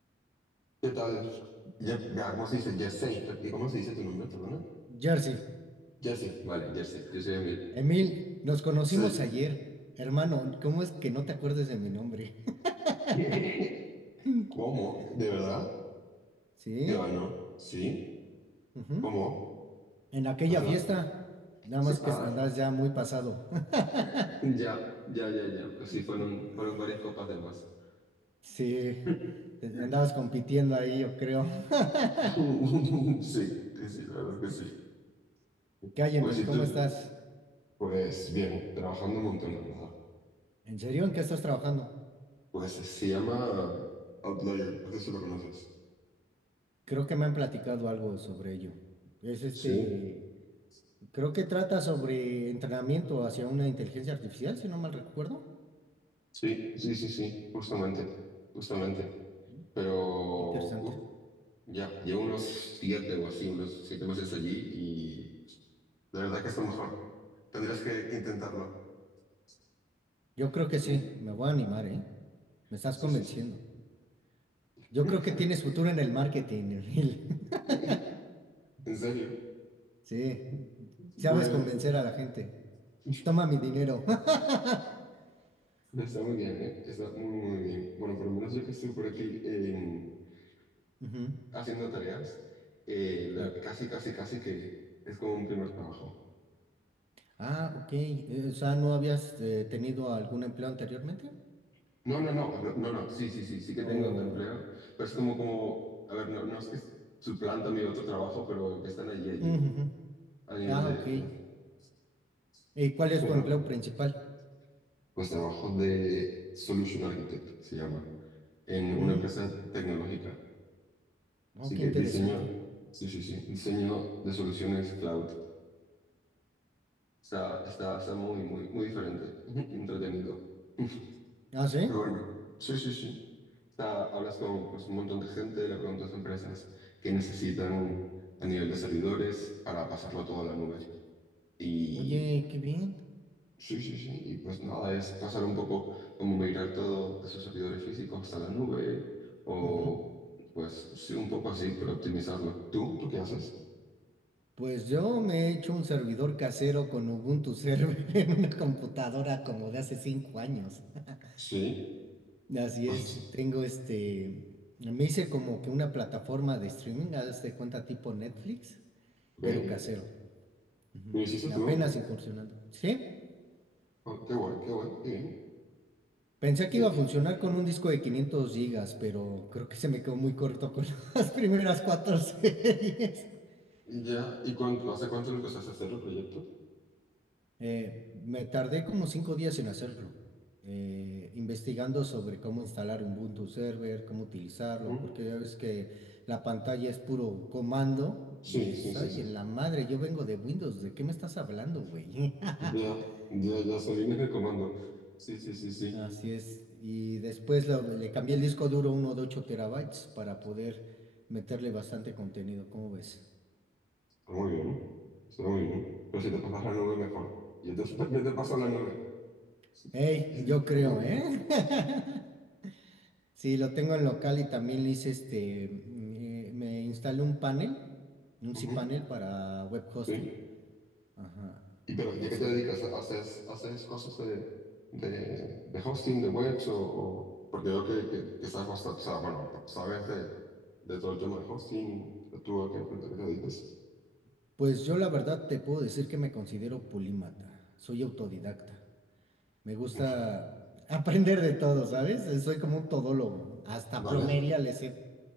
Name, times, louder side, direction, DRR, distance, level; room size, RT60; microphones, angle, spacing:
voice 1, 0.8-1.4 1.8-4.6 6.0-7.6 8.9-9.1 13.1-13.8 14.5-15.7 16.9-17.3 17.6-18.0 19.0-19.3 20.5-20.7 21.8-22.3 24.0-24.8 25.1-27.6 29.0-29.1 29.7-29.9 32.2-34.7 36.2-36.7 37.8-39.9 42.5-43.8 44.2-45.6 49.5-49.8 56.4-58.1 58.5-59.1 59.7-61.0 61.7-65.5 66.1-66.9 67.5-68.7 70.8-71.0 73.0-73.3 77.7-77.9 78.9-79.3 80.5-80.6 81.0-81.7 83.0-83.2 85.9-90.0 91.5-92.3 92.9-94.7 95.1-96.1 102.0-105.8 106.1-106.8 107.2-109.6 110.5-111.3 113.2-113.5 115.2-116.3 116.5-118.0 118.7-120.3 121.6-122.4 122.9-125.3 127.2-130.4 130.8-131.0 131.9-132.2 132.6-133.1 133.8-138.0 138.4-140.8 141.6-142.3 143.6-149.0 149.5-150.0 150.5-153.5 161.4-161.7 162.9-163.2 169.4-169.7 171.1-171.8 174.0-175.3 176.8-176.9 183.9-186.4 194.8-195.0 198.4-199.2 202.6-203.0 203.3-204.9 205.2-205.9 214.3-214.8 215.4-215.8 216.1-217.3 217.6-219.0 220.3-220.5 220.8-221.0 228.5-228.8 230.1-230.2 231.9-234.4 234.9-237.2 237.5-240.3 240.8-242.1 242.4-243.6 249.9-250.1 254.0-254.4, equal, 20° left, -4 dB, 3.2 m, -34 dB
voice 2, 4.9-5.4 7.7-9.6 10.0-12.3 12.6-13.4 14.2-14.5 16.7-17.0 18.7-19.2 20.1-21.1 21.6-24.3 25.9-26.0 28.4-29.0 29.6-32.4 36.0-36.9 40.7-41.9 46.9-48.8 49.2-50.2 51.1-55.4 59.5-59.7 60.4-60.8 70.4-72.0 72.7-73.6 74.9-78.0 80.1-80.9 81.2-82.5 83.2-84.9 91.0-91.4 93.4-93.5 97.4-101.3 103.8-104.4 109.4-109.9 110.6-111.3 112.8-114.2 119.0-119.3 121.5-122.5 131.5-132.0 141.9-143.0 149.6-149.9 154.6-160.8 161.1-161.4 162.5-163.0 163.4-164.4 164.8-168.7 169.4-170.0 170.9-171.2 171.5-173.1 176.4-183.2 187.6-190.1 190.6-198.2 198.5-202.7 205.9-206.5 206.8-210.8 211.3-213.2 219.9-222.2 222.6-222.8 223.4-227.8 228.4-230.3 231.2-231.6 232.2-232.6 244.6-248.8 249.6-250.5 250.9-254.9, right 1 dB, 35° right, 5 dB, 1.5 m, -32 dB
28.5 x 24.0 x 5.2 m, 1.4 s
head